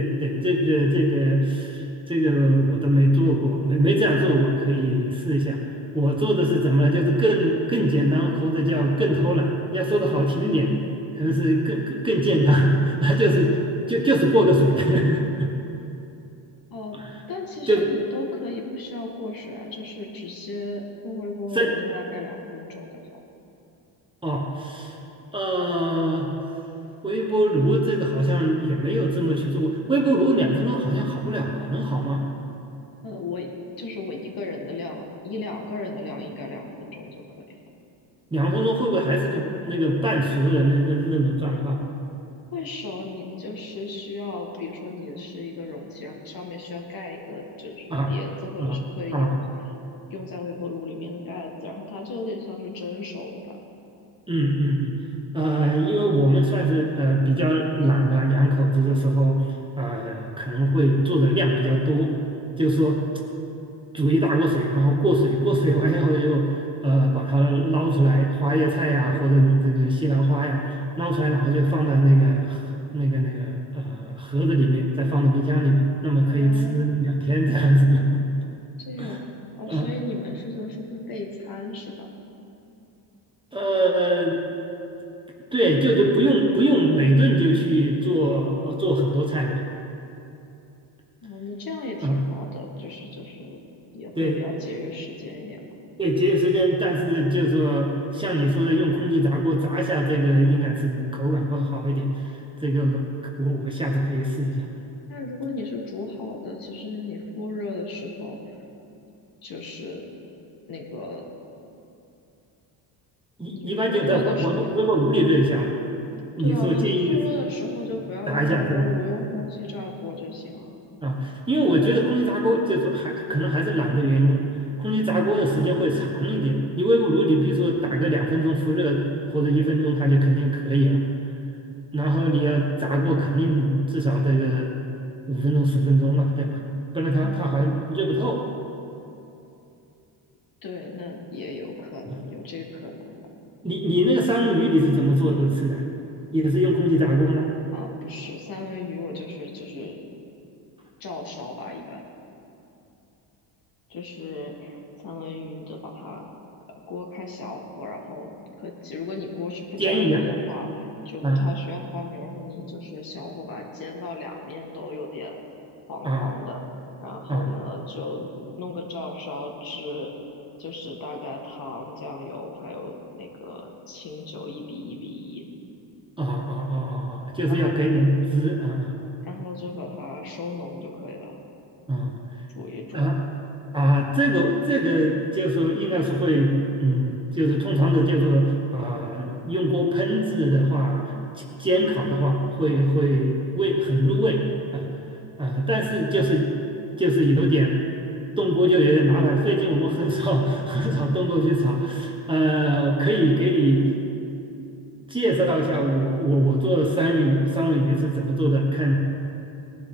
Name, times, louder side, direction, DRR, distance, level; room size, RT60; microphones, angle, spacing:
voice 1, 0.0-5.6 5.9-10.7 11.2-15.5 16.9-17.1 17.7-17.9 21.5-21.7 24.2-25.0 25.3-26.3 27.0-32.2 38.3-41.9 47.9-48.1 48.6-48.8 49.1-49.3 54.3-54.9 55.3-59.5 59.8-62.1 62.6-63.0 63.9-66.5 66.8-72.6 72.9-78.3 79.0-79.2 79.7-79.9 83.5-84.4 85.5-89.6 92.0-92.2 94.2-94.4 96.0-102.3 102.6-103.0 103.4-104.7 113.4-115.7 116.4-117.2 118.3-118.9 121.0-131.0 131.9-134.7 135.3-136.6 136.9-138.4 143.6-145.8 146.3-147.5 159.8-160.2 161.2-161.4 166.0-166.3 167.3-167.5 176.2-179.0 181.9-182.2 182.9-183.1 183.7-194.4 194.7-194.9 195.4-196.5 197.0-197.8 198.4-203.8 205.1-208.9, right 1 dB, 10° right, -1 dB, 1.3 m, -21 dB
voice 2, 16.7-17.0 17.3-23.2 33.0-37.2 37.5-37.6 42.5-49.4 50.1-53.6 76.3-77.0 78.8-82.1 91.2-93.6 93.9-95.7 105.1-108.6 109.4-110.1 110.7-111.3 113.5-114.5 116.4-120.8 137.2-137.8 140.6-143.0 147.7-150.1 151.0-152.1 153.9-156.3 156.9-158.3 158.6-165.3 165.9-166.6 167.0-170.1 170.6-175.4 177.5-177.7 179.2-181.4 182.6-183.1, left 3 dB, 45° left, 1 dB, 1.9 m, -35 dB
19.5 x 11.5 x 3.8 m, 2.8 s
cardioid pair, 140°, 47 cm